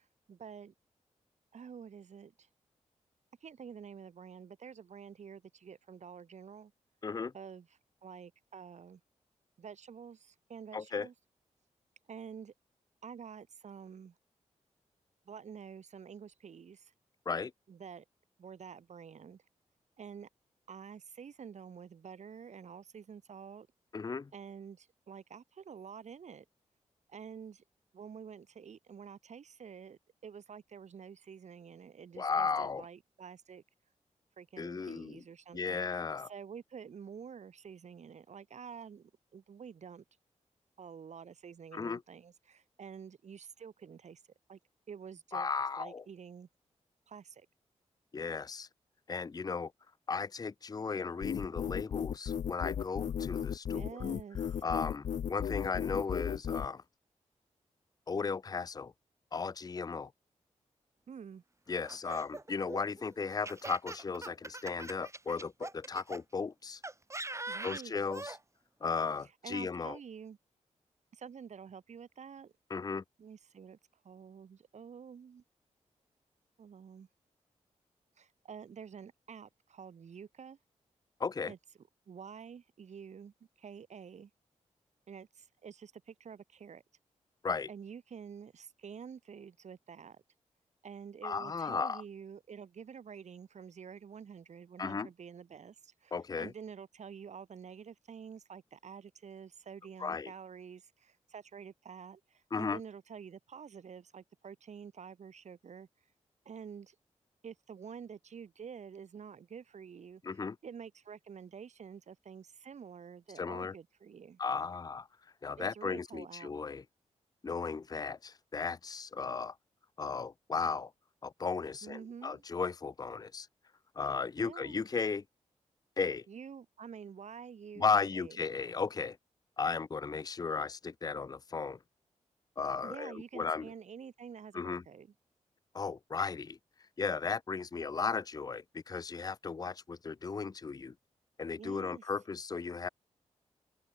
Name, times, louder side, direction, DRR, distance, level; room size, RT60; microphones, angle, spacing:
voice 1, 0.3-0.7 1.5-2.5 3.4-6.7 7.3-9.0 9.6-11.1 12.1-12.5 13.0-14.1 15.3-16.9 17.7-18.0 18.4-19.4 20.0-20.3 20.7-23.7 24.3-26.4 27.1-27.6 27.9-33.6 34.4-36.0 36.3-40.0 40.8-44.2 44.5-44.6 44.9-46.5 47.1-47.5 53.7-54.6 61.1-61.4 62.0-62.2 67.5-67.9 69.2-70.4 71.1-72.5 73.2-73.8 74.0-75.4 76.6-77.1 78.2-80.6 81.5-81.6 82.1-84.3 85.1-86.8 87.7-90.2 90.8-105.9 106.4-106.9 107.4-114.4 115.6-116.6 121.8-122.4 124.4-124.8 126.3-128.4 132.8-135.1 141.6-142.1, right 7 dB, 70° right, 1.5 m, -49 dB
voice 2, 10.7-11.1 17.3-17.5 23.9-24.3 32.2-32.8 34.6-35.2 35.5-36.3 41.7-42.0 45.3-46.0 48.1-48.7 49.1-49.7 50.1-54.0 54.6-56.8 58.1-58.9 59.3-60.1 61.7-66.8 67.6-68.4 68.8-70.0 72.7-73.0 81.2-81.5 87.4-87.7 91.2-92.0 94.8-95.1 96.1-96.5 100.0-100.3 102.5-102.8 110.2-110.6 113.4-113.7 114.4-115.1 115.4-116.8 117.4-119.5 120.0-120.9 121.2-123.5 124.0-125.2 126.0-126.2 127.8-129.2 129.6-131.8 132.6-133.7 134.5-134.8 135.7-136.6 137.0-140.9 141.4-142.9, left 5 dB, 30° left, 0.5 m, -35 dB
sound 1, 51.2-56.7, left 8 dB, 75° left, 1.1 m, -35 dB
Laughter, 61.8-66.2 66.8-68.4, right 2 dB, 25° right, 2.1 m, -42 dB
open air
cardioid pair, 60°, 12 cm